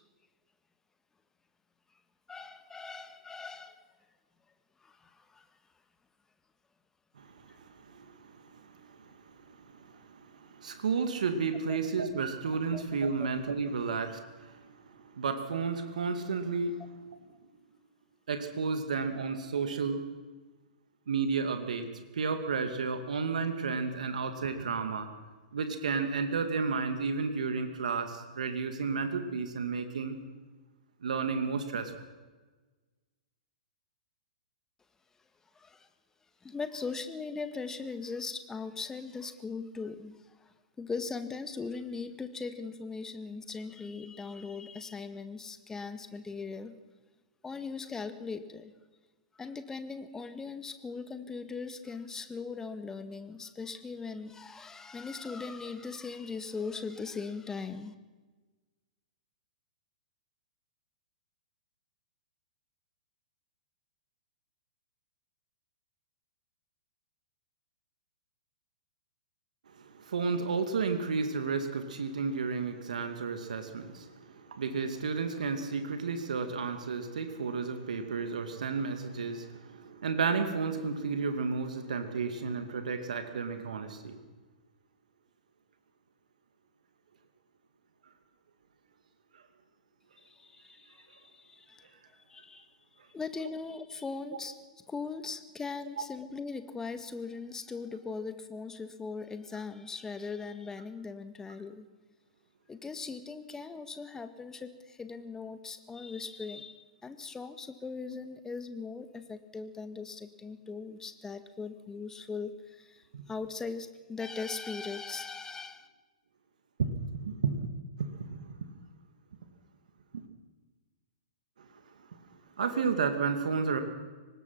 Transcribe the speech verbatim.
Schools should be places where students feel mentally relaxed, but phones constantly expose them on social media updates, peer pressure, online trends, and outside drama, which can enter their minds even during class, reducing mental peace and making learning more stressful. But social media pressure exists outside the school too. Because sometimes students need to check information instantly, download assignments, scans material, or use calculator. And depending only on school computers can slow down learning, especially when many students need the same resource at the same time. Phones also increase the risk of cheating during exams or assessments because students can secretly search answers, take photos of papers, or send messages, and banning phones completely removes the temptation and protects academic honesty. But you know, phones, schools can simply require students to deposit phones before exams rather than banning them entirely. Because cheating can also happen with hidden notes or whispering, and strong supervision is more effective than restricting tools that could useful outside the test periods. I feel that when phones are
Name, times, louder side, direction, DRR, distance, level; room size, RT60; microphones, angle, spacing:
voice 1, 2.3-3.8 4.8-5.5 11.7-11.8 12.7-12.8 13.2-13.3 35.5-35.9 36.4-46.8 47.4-48.7 49.4-57.9 90.2-92.7 93.1-94.5 94.9-101.9 102.7-115.9, left 4 dB, 10° left, 9 dB, 1.7 m, -40 dB
voice 2, 7.2-16.8 18.3-20.0 21.1-21.9 22.1-25.1 25.5-30.2 31.0-31.9 69.7-84.2 89.3-89.4 113.1-113.2 116.8-117.5 118.0-118.5 120.1-120.2 122.6-123.8, right 5 dB, 70° right, 7 dB, 2.4 m, -32 dB
24.5 x 19.5 x 5.9 m, 1.3 s
figure-of-eight pair, 115°, 4 cm